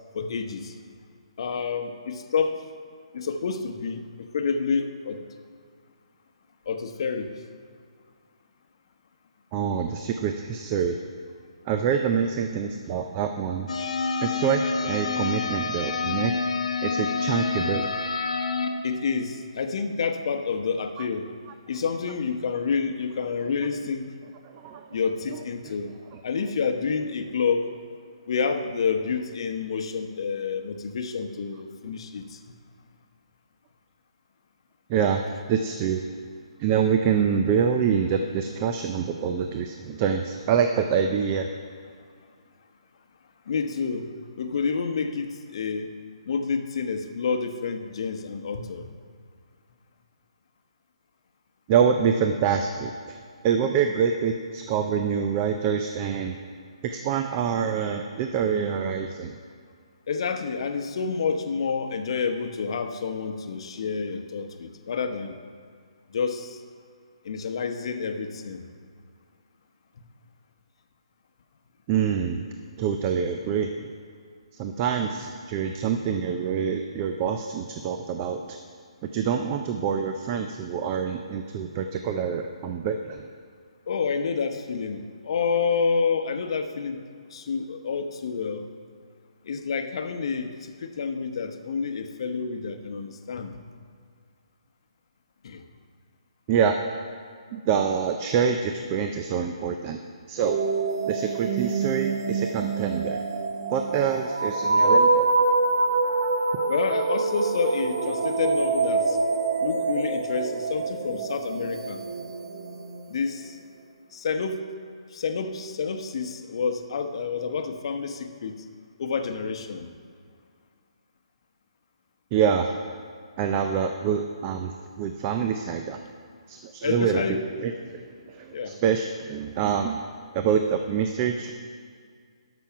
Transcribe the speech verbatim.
for ages. Um, it stopped. It's supposed to be incredibly aut- atmospheric. Oh, The Secret History. I've heard amazing things about that one. It's quite a commitment though, isn't it? It's a chunky book. It is. I think that's part of the appeal. It's something you can really you can really sink your teeth into. And if you are doing a club, we have the built-in motion uh, motivation to finish it. Yeah, that's true. And then we can really get discussion about all the twists and turns. I like that idea. Me too. We could even make it a monthly thing, explore different genres and author. That would be fantastic. It would be a great way to discover new writers and expand our uh, literary horizon. Exactly, and it's so much more enjoyable to have someone to share your thoughts with rather than just initializing everything. Hmm, totally agree. Sometimes you read something you're, really, you're busting to talk about, but you don't want to bore your friends who aren't into particular um, book. Oh, I know that feeling. Oh, I know that feeling too all too well. It's like having a secret language that only a fellow reader can understand. Yeah, the shared experience is so important. So, the secret history is a contender. What else is in your input? Well, I also saw a translated novel that looked really interesting, something from South America. This synop- synop- synopsis was out, uh, was about a family secret over generation. Yeah, I love that good, um, good family saga, especially with a bit Especially, mystery, yeah. especially um, about the mystery.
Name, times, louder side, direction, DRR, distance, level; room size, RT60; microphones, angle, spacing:
voice 1, 0.1-0.8 1.4-2.6 3.1-5.2 6.7-7.3 18.8-21.3 21.7-24.1 24.9-25.9 26.2-27.7 28.3-32.4 43.5-45.9 46.3-48.8 60.1-65.3 66.1-66.6 67.2-68.6 83.9-87.0 87.3-88.7 89.4-93.6 95.4-95.6 106.7-109.2 109.6-112.0 113.1-113.6 114.1-114.7 115.1-118.6 119.0-119.9 126.8-127.4 128.5-128.8, left 5 dB, 55° left, 7 dB, 0.9 m, -28 dB
voice 2, 9.5-11.0 11.7-13.7 14.2-16.3 16.8-17.9 24.5-24.9 25.3-25.4 25.6-25.7 26.1-26.2 34.9-36.0 36.6-41.5 51.7-53.2 53.4-56.4 56.8-59.4 71.9-72.5 72.8-73.9 74.5-78.6 79.0-83.2 96.5-96.8 97.5-100.0 100.3-100.6 101.1-103.2 103.7-105.3 122.3-122.7 123.4-126.0 126.5-127.2 127.6-130.0 130.3-131.5, right 7 dB, 25° right, 5 dB, 0.4 m, -26 dB
sound 1, 13.7-18.7, left 4 dB, 80° left, 1.0 m, -28 dB
sound 2, 100.4-113.2, right 3 dB, 50° right, 1.0 m, -25 dB
11.5 x 6.1 x 5.7 m, 2.1 s
hypercardioid pair, 160°, 3 cm